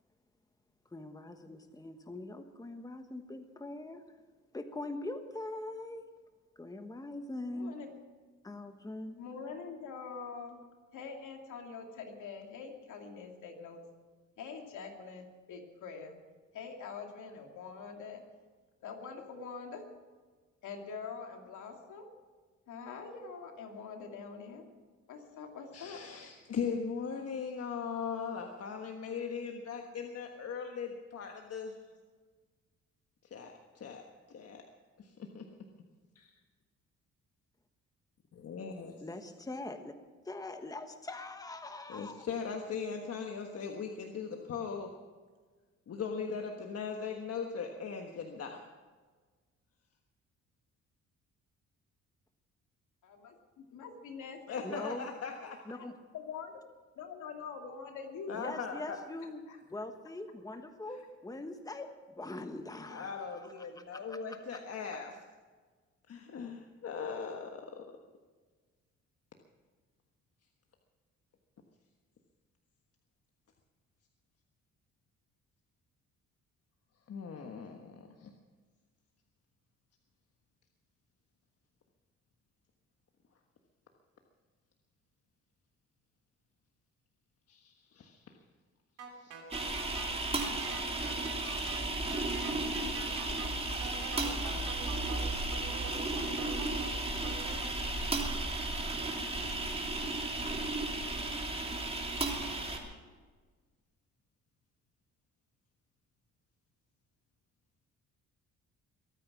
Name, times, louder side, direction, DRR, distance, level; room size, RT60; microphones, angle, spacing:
voice 1, 0.9-4.0 4.5-6.0 6.6-7.7 8.4-9.2 39.0-39.9 40.2-42.2 54.6-55.1 55.7-55.9 58.3-63.2 63.6-63.7 64.1-64.2 64.5-64.6, left 2 dB, 10° left, 7 dB, 1.2 m, -42 dB
voice 2, 7.5-7.9 9.2-10.6 10.9-13.8 14.4-16.2 16.5-18.2 18.8-19.9 20.6-22.1 22.7-24.6 25.1-26.0 53.0-54.9 55.4-55.5 55.7-55.8 56.1-56.6 57.0-58.6 59.5-59.6, left 5 dB, 75° left, 3 dB, 2.6 m, -44 dB
voice 3, 25.7-31.8 33.2-34.0 34.3-34.6 35.0-35.5 36.1-36.3 38.4-39.0 41.9-44.9 45.9-48.6 54.5-55.6 58.3-59.0 62.8-65.2 66.1-67.9 77.1-78.3 87.5-88.4 89.1-89.4, left 6 dB, 55° left, 3 dB, 1.4 m, -39 dB
sound 1, 89.0-97.6, right 5 dB, 85° right, 3.0 m, -46 dB
sound 2, 89.5-102.8, right 2 dB, 20° right, 3.0 m, -34 dB
23.0 x 9.2 x 6.1 m, 1.5 s
cardioid pair, 90°, 30 cm